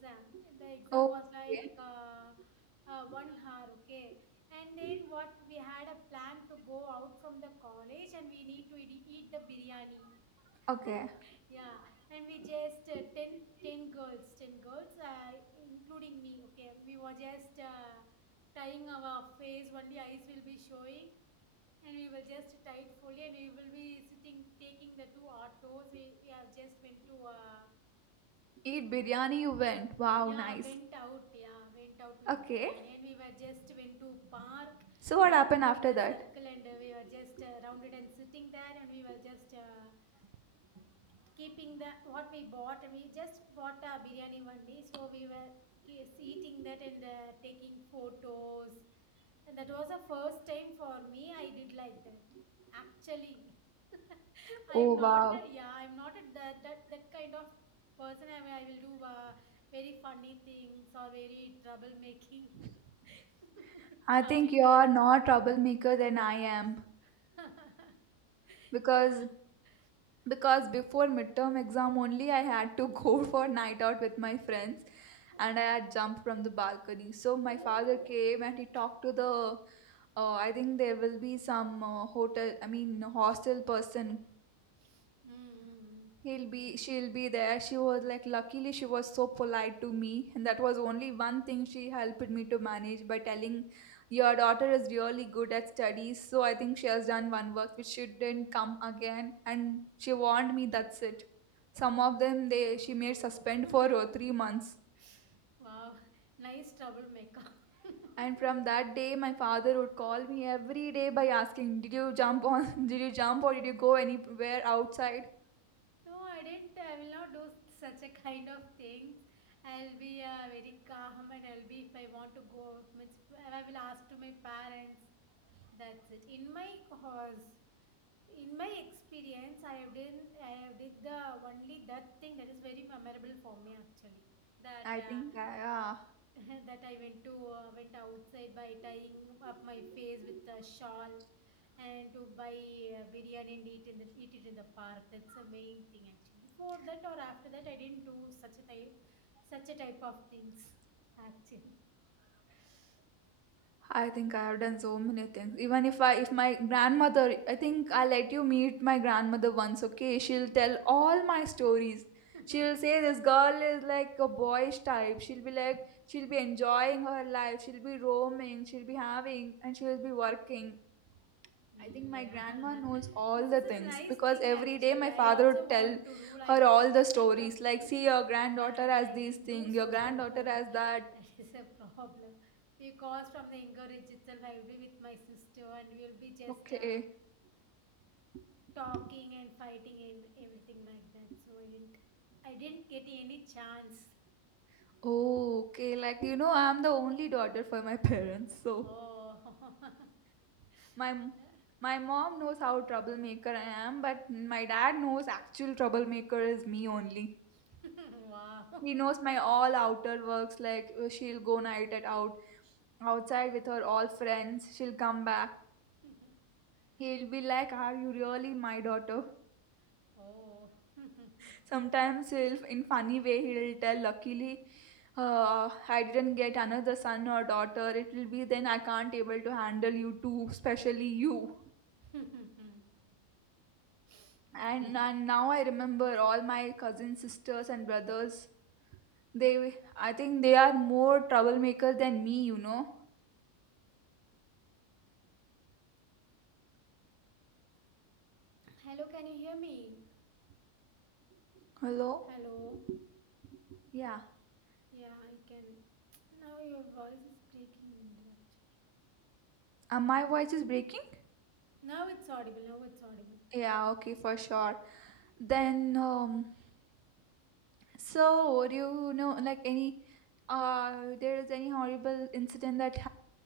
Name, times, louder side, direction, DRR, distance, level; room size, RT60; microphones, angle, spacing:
voice 1, 0.0-2.3 2.9-4.1 4.5-10.1 10.8-18.0 18.5-21.1 21.8-27.7 30.2-39.9 40.7-48.8 49.5-52.2 52.7-53.6 53.9-57.6 58.0-62.5 63.0-63.3 63.6-64.8 67.0-67.1 67.4-67.9 68.5-69.2 69.6-69.9 74.6-74.8 75.3-75.4 77.4-78.1 78.7-78.9 84.8-86.1 86.4-86.7 102.6-104.1 105.0-108.5 116.0-125.0 125.7-127.5 128.3-134.2 134.6-135.4 136.4-148.9 149.5-150.7 151.2-151.7 152.5-153.0 162.3-162.7 165.7-165.8 171.7-177.9 178.5-187.0 188.7-191.9 192.4-194.1 195.9-196.0 198.8-200.1 200.7-201.0 201.3-201.6 207.5-209.1 216.0-216.3 220.1-221.5 232.0-233.0 234.1-234.4 234.8-235.0 248.6-250.1 252.3-252.9 254.9-255.8 256.3-258.4 261.8-263.4, right 5 dB, 35° right, 7 dB, 0.6 m, -48 dB
voice 2, 10.7-11.1 28.6-30.6 32.3-32.7 35.1-36.1 46.4-46.5 54.7-55.4 62.6-62.7 64.1-66.8 68.7-69.3 70.3-79.6 80.2-84.2 86.2-101.1 101.8-104.6 108.2-115.3 134.8-136.0 153.9-162.0 162.5-165.8 166.1-170.7 171.8-173.9 174.2-176.0 176.5-181.0 186.8-187.0 195.0-198.9 201.0-201.3 201.8-207.3 208.8-212.3 213.0-215.5 217.0-219.2 221.4-231.5 234.5-238.4 239.3-242.9 251.8-252.2 252.9-253.0 253.9-254.2 259.9-261.0 263.5-265.1 265.4-266.4 268.1-269.9 270.5-273.1, right 10 dB, 75° right, 13 dB, 0.9 m, -31 dB
7.3 x 7.2 x 5.3 m, 0.66 s
omnidirectional pair, 1.4 m